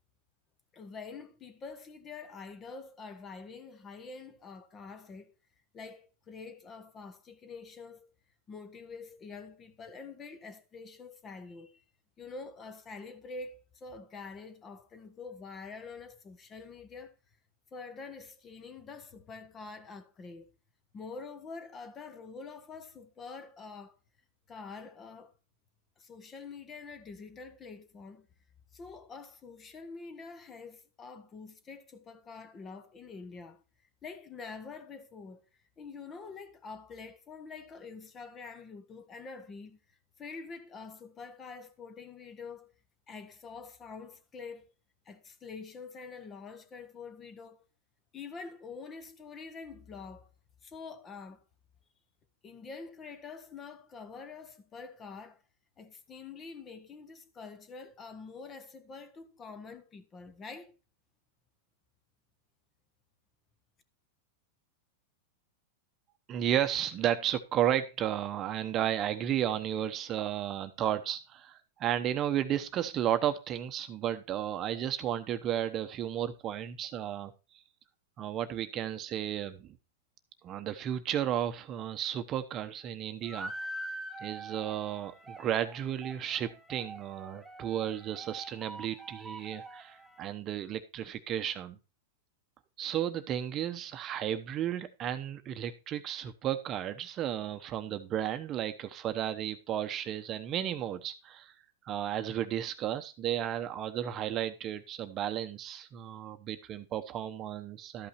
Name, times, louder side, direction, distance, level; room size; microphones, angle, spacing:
voice 1, 0.7-5.4 5.7-8.1 8.5-11.8 12.2-17.1 17.7-20.5 20.9-24.0 24.5-25.3 26.0-28.3 28.7-33.6 34.0-35.5 35.8-39.8 40.2-42.7 43.1-44.6 45.0-47.6 48.1-50.3 50.6-51.4 52.4-55.4 55.8-60.8, left 4 dB, 25° left, 1.1 m, -46 dB
voice 2, 66.3-77.3 78.2-79.8 80.4-83.7 84.2-91.8 92.8-101.5 101.8-108.1, right 10 dB, 30° right, 0.9 m, -33 dB
sound 1, 83.2-90.3, right 1 dB, ahead, 1.2 m, -44 dB
12.5 x 5.6 x 4.3 m
supercardioid pair, 135°, 0 cm